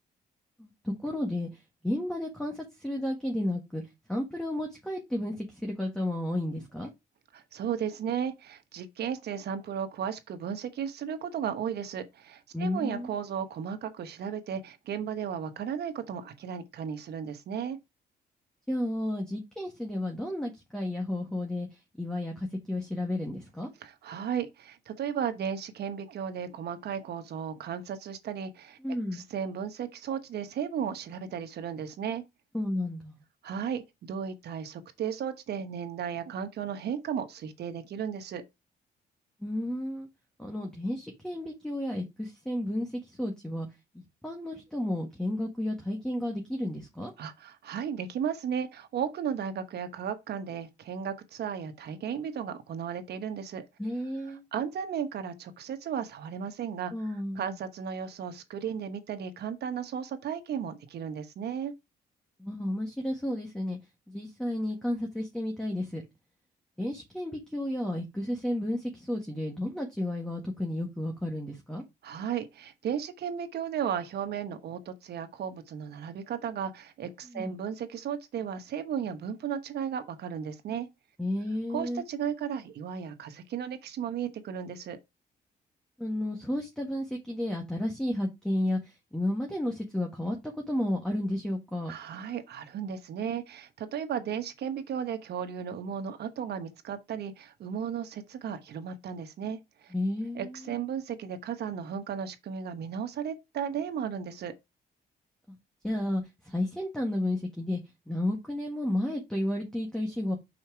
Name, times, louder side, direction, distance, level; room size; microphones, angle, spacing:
voice 1, 0.6-3.8 4.1-6.9 12.5-13.1 18.7-23.7 28.8-29.2 32.5-33.2 39.4-40.1 40.4-43.7 43.9-47.1 53.8-54.4 56.9-57.5 62.4-63.8 64.1-66.0 66.8-71.8 77.3-77.6 81.2-82.0 86.0-90.4 90.7-91.9 99.9-100.8 105.5-105.6 105.8-107.8 108.1-110.4, left 1 dB, 5° left, 1.5 m, -32 dB
voice 2, 7.3-17.8 23.8-28.8 29.1-32.2 33.4-38.4 47.2-53.6 54.5-56.9 57.3-61.7 72.0-80.9 81.7-85.0 91.9-99.9 100.3-104.5, right 8 dB, 70° right, 1.1 m, -35 dB
5.6 x 4.3 x 4.5 m
cardioid pair, 100°, 18 cm